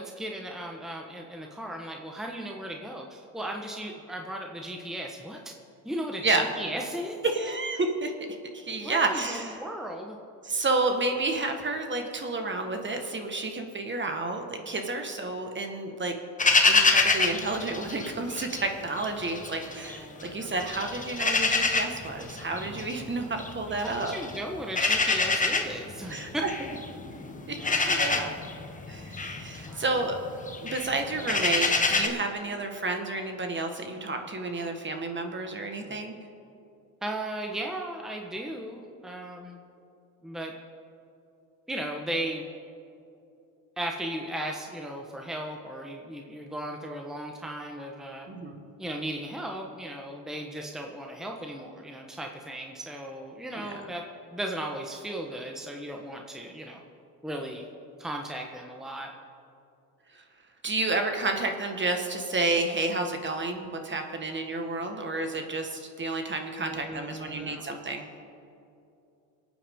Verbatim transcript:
let's get in, um, um, in, in the car. I'm like, well, how do you know where to go? Well, I'm just, you, I brought up the G P S. What? You know what a Yeah. G P S is? What Yeah. in the world? So maybe have her like tool around with it, see what she can figure out. Like kids are so in like incredibly intelligent when it comes to technology. It's like like you said, how did you know what a G P S was? How did you even know how to pull that How did up? you know what a G P S is? Yeah. So besides your roommate, do you have any other friends or anybody else that you talk to? Any other family members or anything? Uh, yeah, I do. Um, but you know, they after you ask, you know, for help or you, you you're going through a long time of uh, Mhm. you know, needing help, you know, they just don't want to help anymore, you know, type of thing. So, you know, Yeah. that doesn't always feel good. So you don't want to, you know, really contact them a lot. Do you ever contact them just to say, "Hey, how's it going? What's happening in your world?" Or is it just the only time you contact them is when you need Mm, something?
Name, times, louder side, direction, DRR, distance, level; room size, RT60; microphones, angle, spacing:
voice 1, 0.0-5.5 5.8-7.2 8.8-10.2 19.7-20.6 23.7-26.4 27.6-28.3 29.6-29.9 35.9-36.0 37.0-39.7 40.2-40.5 41.7-42.4 43.8-48.3 48.8-54.0 54.3-56.8 57.2-57.7 58.0-59.1 66.5-67.6, right 1 dB, ahead, 1 dB, 1.3 m, -36 dB
voice 2, 7.2-8.1 8.5-9.6 10.4-16.1 16.7-24.2 26.1-26.5 27.5-28.4 28.9-30.1 30.6-36.2 48.3-48.6 53.6-53.7 60.6-68.1, right 2 dB, 25° right, 4 dB, 1.6 m, -30 dB
sound 1, 16.4-18.7 19.0-20.3 20.6-32.1, left 3 dB, 15° left, 1.3 m, -26 dB
27.0 x 9.0 x 3.7 m, 2.7 s
supercardioid pair, 90°, 44 cm